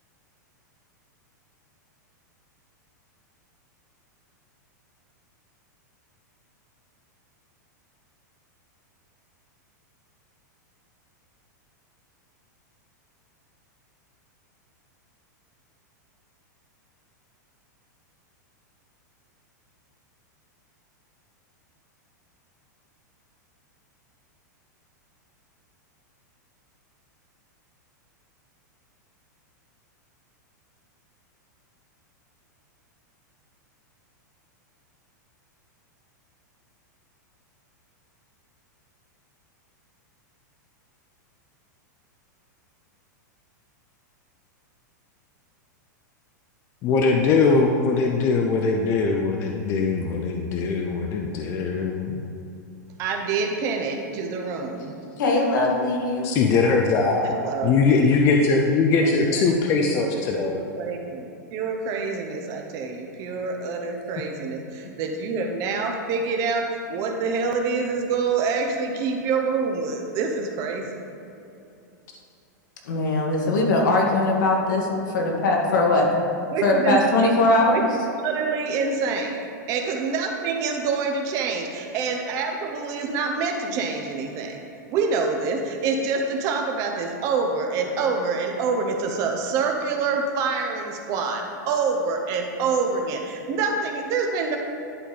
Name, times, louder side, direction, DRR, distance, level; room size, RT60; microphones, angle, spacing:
voice 1, 46.8-52.2 56.2-57.3 57.6-60.6, left 4 dB, 30° left, 1 dB, 0.5 m, -21 dB
voice 2, 53.0-55.0 57.2-57.8 59.0-70.9 76.5-77.3 77.7-77.8 78.2-79.4 79.7-84.6 84.9-94.6, right 4 dB, 35° right, 3 dB, 0.7 m, -26 dB
voice 3, 55.2-56.3 72.9-74.8 75.1-76.0 76.6-77.9, left 2 dB, 80° left, -1 dB, 1.7 m, -20 dB
11.0 x 4.1 x 4.2 m, 2.7 s
supercardioid pair, 160°, 10 cm